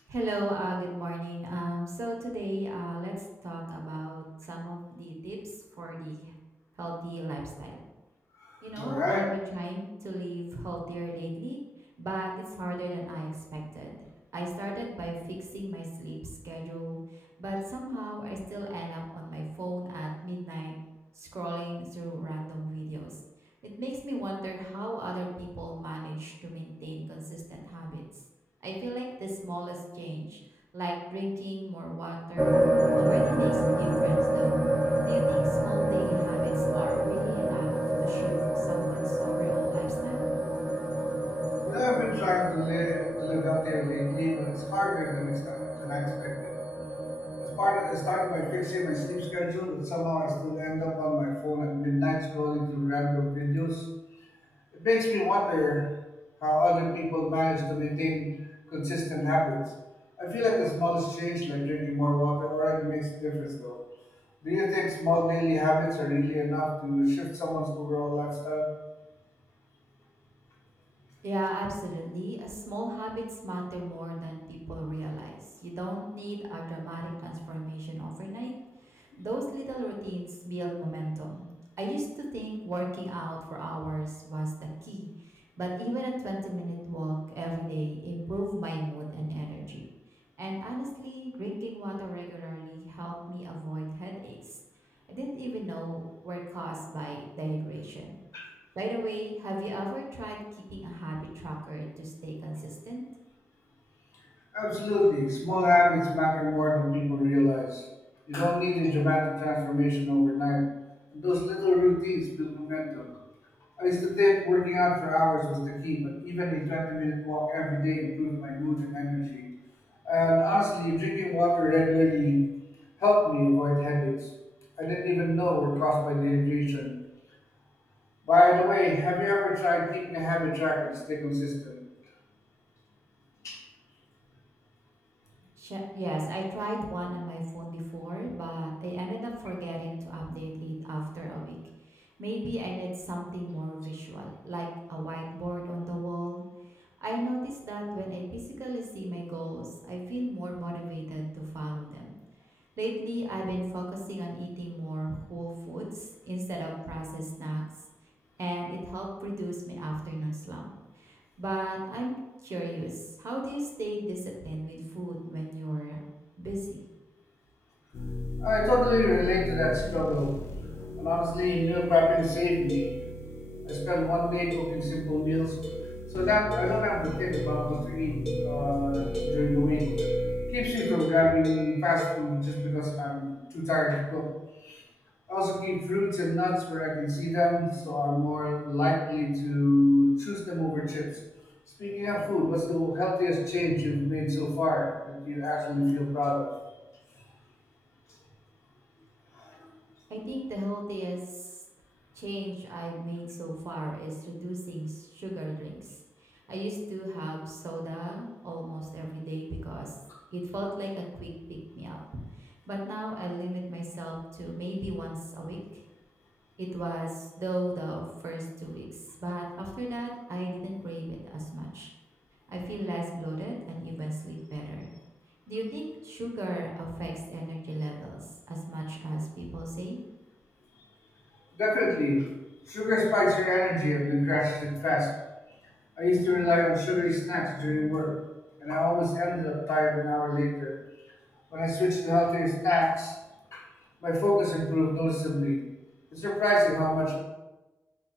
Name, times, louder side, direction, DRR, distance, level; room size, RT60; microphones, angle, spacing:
voice 1, 0.1-3.1 3.4-5.4 5.8-6.3 6.8-7.8 8.6-11.6 12.0-14.0 14.3-16.2 16.4-20.7 21.2-23.1 23.6-28.0 28.6-30.4 30.7-32.6 32.9-34.6 35.0-40.3 71.2-78.5 78.8-89.8 90.4-94.4 95.1-98.1 98.7-100.4 100.7-103.0 135.6-141.6 141.9-152.1 152.8-157.6 158.4-162.1 162.4-162.9 163.2-166.0 166.4-166.8 200.1-201.5 202.1-206.0 206.2-209.9 210.3-212.0 212.4-215.8 216.6-218.9 219.2-221.9 222.5-224.9 225.5-230.0, right 1 dB, 70° right, 1 dB, 0.9 m, -36 dB
voice 2, 8.4-9.3 41.6-46.5 47.4-53.8 54.7-55.9 56.4-58.3 58.7-59.6 60.2-63.8 64.4-68.7 98.3-98.5 104.5-107.8 108.3-110.7 111.1-113.1 113.8-119.5 120.0-122.4 123.0-124.3 124.8-126.9 128.2-131.8 133.4-133.6 168.4-170.3 171.0-172.9 173.6-175.6 176.1-179.9 180.5-184.3 184.6-184.8 185.3-191.1 191.8-196.5 199.4-199.6 231.5-232.3 232.7-235.1 236.0-238.2 238.6-240.7 241.5-243.1 243.5-243.6 244.0-245.6 246.1-247.2, left 1 dB, 85° left, -3 dB, 1.1 m, -27 dB
sound 1, 32.4-49.3, right 1 dB, 20° right, 0.6 m, -29 dB
sound 2, 167.9-180.7, left 2 dB, 65° left, 0.5 m, -36 dB
sound 3, 171.5-173.2 173.7-174.1 174.5-175.1 175.6-176.0 176.5-182.7, right 1 dB, 10° left, 1.1 m, -36 dB
4.3 x 2.4 x 4.3 m, 1.1 s
wide cardioid pair, 105°, 5 cm